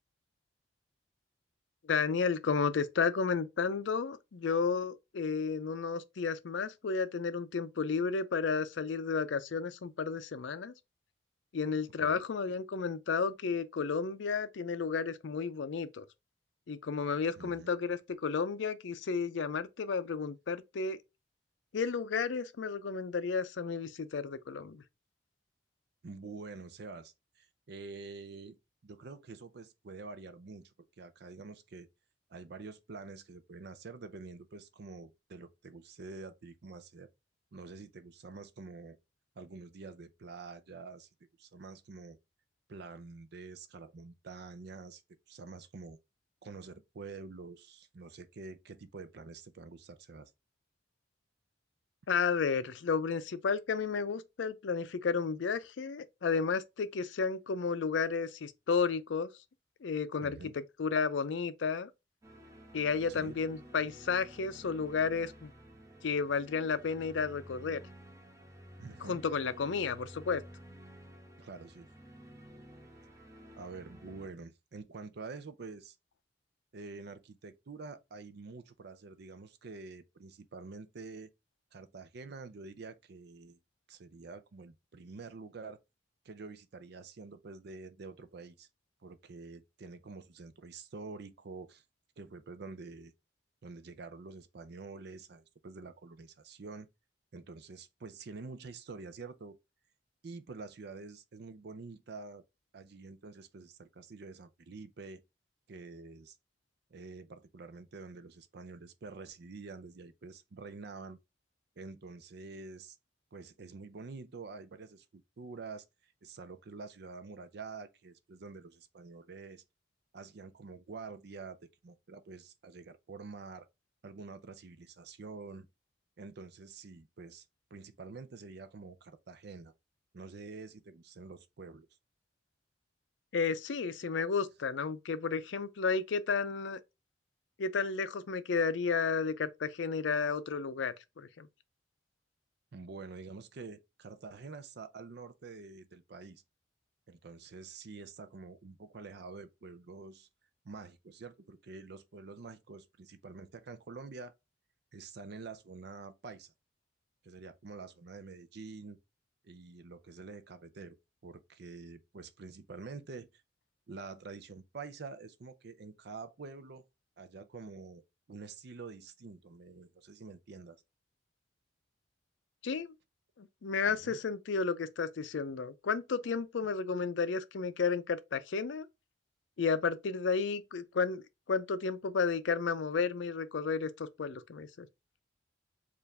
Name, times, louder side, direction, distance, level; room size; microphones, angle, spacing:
voice 1, 1.8-10.7 11.5-16.0 16.7-21.0 21.7-24.8 52.1-59.3 59.8-61.9 62.7-65.5 66.0-67.8 69.1-70.4 133.3-136.8 137.6-141.5 172.6-172.9 173.4-178.9 179.6-184.9, left 5 dB, 85° left, 0.5 m, -32 dB
voice 2, 17.3-17.7 26.0-31.9 32.3-37.1 37.5-39.0 39.4-41.1 41.4-42.2 42.7-45.0 45.3-46.0 46.4-50.3 60.2-60.5 63.1-63.4 68.8-69.2 71.4-71.9 73.6-76.0 76.7-81.3 81.7-83.6 83.9-85.8 86.2-88.7 89.0-91.8 92.2-93.1 93.6-96.9 97.3-99.6 100.2-102.4 102.7-105.2 105.7-106.4 106.9-111.2 111.8-113.0 113.3-119.6 120.1-123.7 124.0-125.7 126.2-127.4 127.7-129.7 130.1-131.9 142.7-146.4 147.1-150.3 150.6-154.3 154.9-156.5 157.2-159.0 159.4-161.0 161.2-163.3 163.9-166.8 167.2-168.0 168.3-170.8 173.9-174.2, right 4 dB, 65° right, 0.5 m, -47 dB
sound 1, 62.2-74.3, equal, 15° right, 1.0 m, -53 dB
4.5 x 2.5 x 3.3 m
head